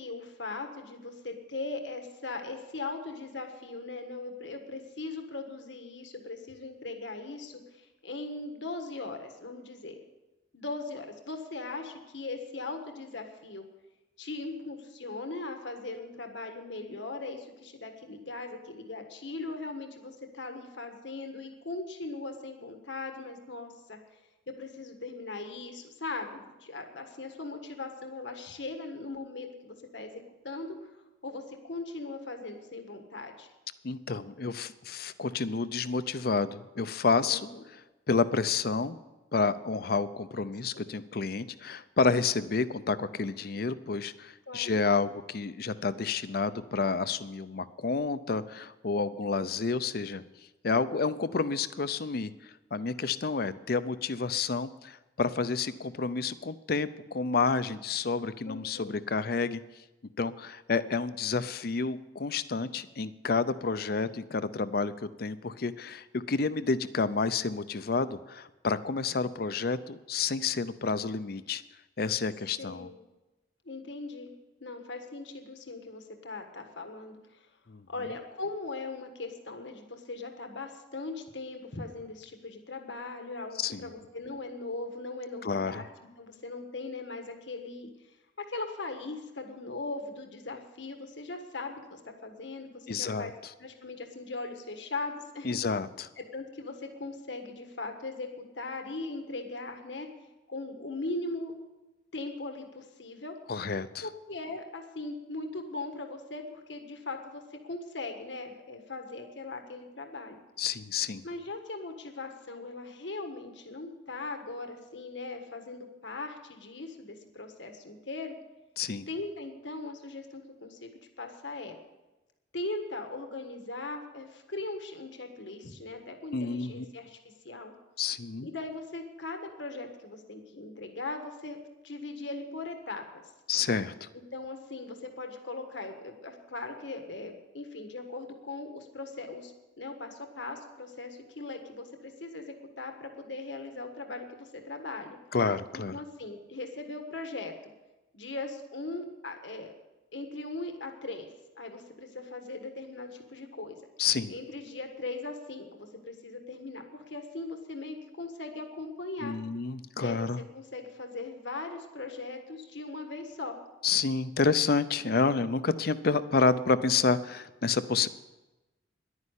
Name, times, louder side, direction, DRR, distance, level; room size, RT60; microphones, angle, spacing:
voice 1, 0.0-10.0 10.5-13.6 14.2-24.0 24.5-30.8 31.2-33.5 37.3-37.6 40.7-40.8 44.5-44.8 58.5-58.9 72.6-73.0 73.6-74.3 74.6-77.4 77.9-85.9 86.2-87.9 88.4-93.3 93.6-95.6 96.2-100.1 100.5-101.5 102.1-103.3 104.0-110.4 111.2-118.3 119.1-120.9 121.2-121.8 122.5-127.2 127.4-127.7 128.4-131.6 131.8-133.0 134.3-139.5 139.8-145.2 145.9-147.5 148.1-149.7 150.1-153.8 154.3-159.4 160.0-160.3 160.5-163.6, left 3 dB, 85° left, 4 dB, 1.5 m, -39 dB
voice 2, 33.8-37.5 38.1-39.0 39.3-50.2 50.6-52.3 52.7-59.6 60.2-71.6 72.0-72.9 77.7-77.8 83.6-83.9 85.4-85.8 92.9-93.3 95.4-96.1 103.5-104.1 110.6-111.2 118.8-119.1 126.3-126.9 128.0-128.5 133.5-134.1 145.3-145.9 154.0-154.3 159.2-160.4 163.8-168.1, left 4 dB, 55° left, 15 dB, 0.6 m, -29 dB
11.0 x 9.7 x 8.1 m, 1.1 s
head